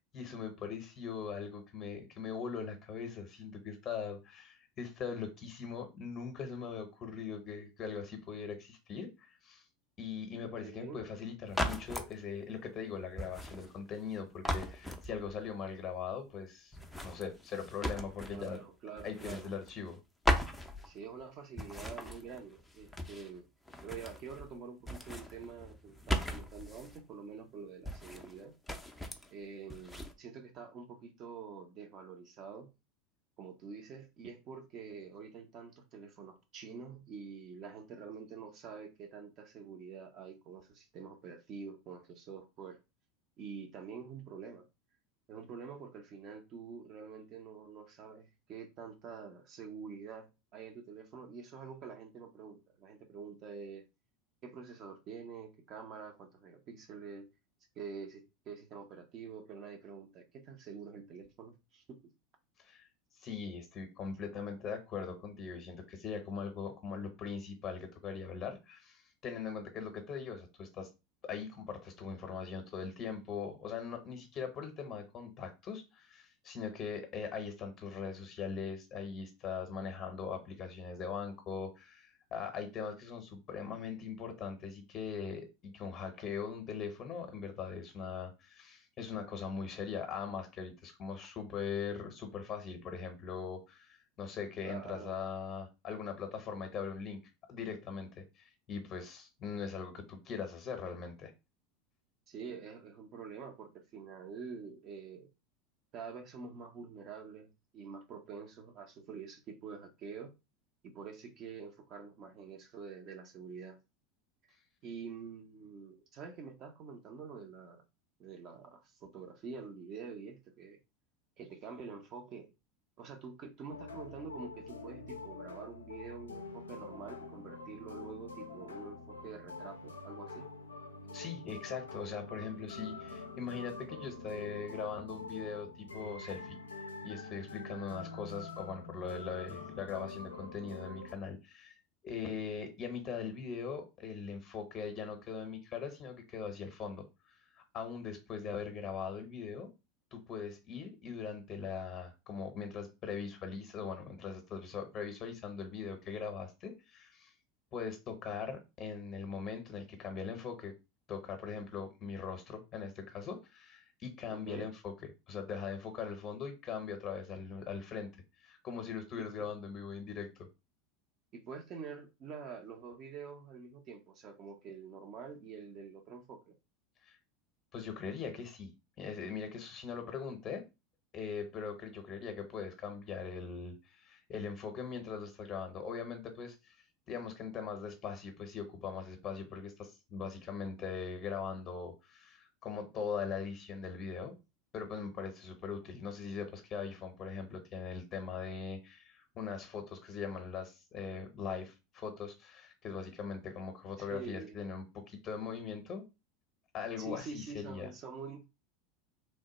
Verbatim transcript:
Y eso me pareció algo que me, que me voló la cabeza. Siento que está, está loquísimo. Nunca se me había ocurrido que, que algo así pudiera existir. Y, y me parece que me puede facilitar mucho ese, lo que te digo, la grabación del contenido, porque si algo salió mal grabado, pues no sé, cero problema, porque ya Claro, claro. ahí tienes el archivo. Sí, es una facilidad muy grande. Este, pero ya, quiero retomar un poquito el tema que estaba comentando antes, por lo menos con lo de la seguridad. Eh, Siento que está un poquito desvalorizado, como tú dices, y es porque ahorita hay tantos teléfonos chinos y la gente realmente no sabe qué tanta seguridad hay con esos sistemas operativos, con estos software, y también es un problema. Es un problema porque al final tú realmente no, no sabes qué tanta seguridad hay en tu teléfono y eso es algo que la gente no pregunta. La gente pregunta eh, qué procesador tiene, qué cámara, cuántos megapíxeles, qué, si- qué sistema operativo, pero nadie pregunta qué tan seguro es el teléfono. Sí, estoy completamente de acuerdo contigo y siento que sería como algo, como lo principal que tocaría hablar, teniendo en cuenta que es lo que te digo, o sea, tú estás ahí, compartes tu información todo el tiempo, o sea, no- ni siquiera por el tema de contactos, sino que eh, ahí están tus redes sociales, ahí estás manejando aplicaciones de banco, ah, hay temas que son supremamente importantes y que, y que un hackeo de un teléfono en verdad es una, es una cosa muy seria, además que ahorita es como súper, súper fácil, por ejemplo, no sé, que entras Claro, a alguna plataforma y te abre un link directamente y pues no es algo que tú quieras hacer realmente. sí, es, es un problema porque al final eh, cada vez somos más vulnerables y más propensos a sufrir ese tipo de hackeo y por eso hay que enfocarnos más en eso de, de la seguridad. Y mm, sabes que me estabas comentando lo de la, de la fotografía, el video y esto, que, que te cambia el enfoque. O sea, tú, que- tú me estás comentando como que tú puedes tipo grabar un video en un enfoque normal y convertirlo luego tipo en un enfoque de retrato, algo así. Sí, exacto. O sea, por ejemplo, si imagínate que yo esté grabando un video tipo selfie y estoy explicando unas cosas, o bueno, por lo de la, la grabación de contenido de mi canal, eh, y a mitad del video el enfoque ya no quedó en mi cara, sino que quedó hacia el fondo. Aún después de haber grabado el video, tú puedes ir y durante la, como mientras previsualizas, o bueno, mientras estás visual- previsualizando el video que grabaste, puedes tocar en el momento en el que cambia el enfoque, tocar, por ejemplo, mi rostro en este caso, y cambia el Ujú. enfoque. O sea, deja de enfocar el fondo y cambia otra vez al, al frente, como si lo estuvieras grabando en vivo y en directo. Y puedes tener la, los dos videos al mismo tiempo, o sea, como que el normal y el del otro enfoque. Pues yo creería que sí. Eh, mira que eso sí no lo pregunté, eh, pero cre- yo creería que puedes cambiar el, el enfoque mientras lo estás grabando. Obviamente, pues, digamos que en temas de espacio, pues sí ocupa más espacio porque estás básicamente grabando como toda la edición del video, pero pues me parece súper útil. No sé si sepas que iPhone, por ejemplo, tiene el tema de unas fotos que se llaman las eh, live fotos, que es básicamente como que fotografías que Sí, tienen un poquito de movimiento. Algo sí, sí, así sí, son, sería. son muy,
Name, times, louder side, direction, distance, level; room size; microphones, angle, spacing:
voice 1, 0.1-9.6 10.0-16.8 17.0-18.6 19.0-20.0 62.6-62.9 63.2-70.9 71.2-97.2 97.5-101.3 131.1-136.6 137.0-141.7 142.0-147.0 147.5-149.7 150.1-157.3 157.7-160.7 161.1-164.9 165.3-168.1 168.4-170.5 177.0-177.1 177.7-178.7 179.0-180.6 181.1-186.8 187.1-194.4 194.7-206.1 206.7-207.9, left 6 dB, 40° left, 0.8 m, -41 dB
voice 2, 10.6-11.0 18.3-19.5 20.8-23.5 23.8-28.5 29.3-32.7 33.4-42.8 43.4-44.7 45.3-53.8 54.4-57.3 57.8-62.0 94.6-95.2 102.3-105.3 105.9-110.3 110.8-113.8 114.8-117.8 118.2-120.8 121.4-122.5 123.0-130.5 164.3-164.7 171.3-176.5 204.0-204.6 207.0-208.4, right 5 dB, 45° right, 0.6 m, -47 dB
sound 1, 11.5-12.1 13.2-14.1 14.4-15.5 16.7-18.6 19.0-20.0 20.2-21.2 21.6-23.4 23.7-24.5 24.8-27.0 27.8-28.4 28.7-29.3 29.7-30.1, equal, 5° left, 0.5 m, -38 dB
sound 2, 123.7-141.1, left 3 dB, 85° left, 0.3 m, -45 dB
3.2 x 2.1 x 2.9 m
figure-of-eight pair, 80°, 0 cm